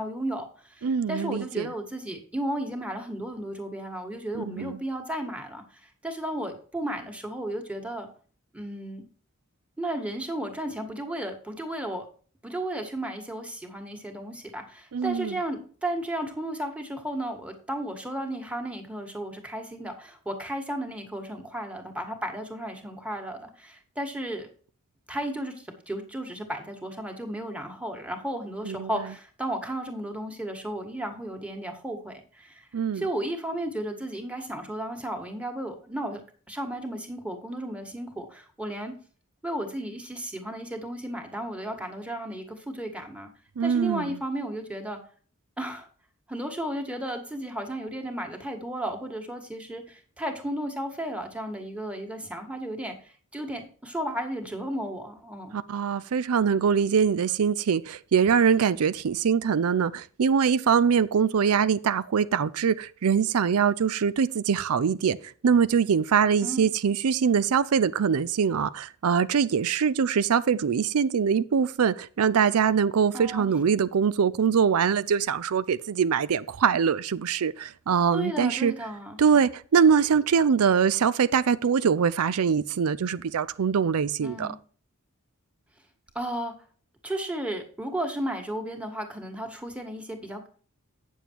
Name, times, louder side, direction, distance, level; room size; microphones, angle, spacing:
voice 1, 0.0-5.6 6.0-8.1 8.5-9.0 9.8-12.0 12.4-24.5 25.1-32.7 32.9-36.2 36.5-38.9 39.4-43.3 43.6-45.0 45.6-45.9 46.3-55.6 66.4-66.6 73.1-73.4 78.1-79.2 84.2-84.6 86.1-86.5 87.0-90.5, right 1 dB, 5° right, 1.7 m, -34 dB
voice 2, 0.8-1.7 4.3-4.8 14.9-15.4 28.7-28.9 32.7-33.0 43.6-44.2 55.5-78.7 79.2-84.5, right 6 dB, 85° right, 0.5 m, -23 dB
9.1 x 7.1 x 4.6 m
head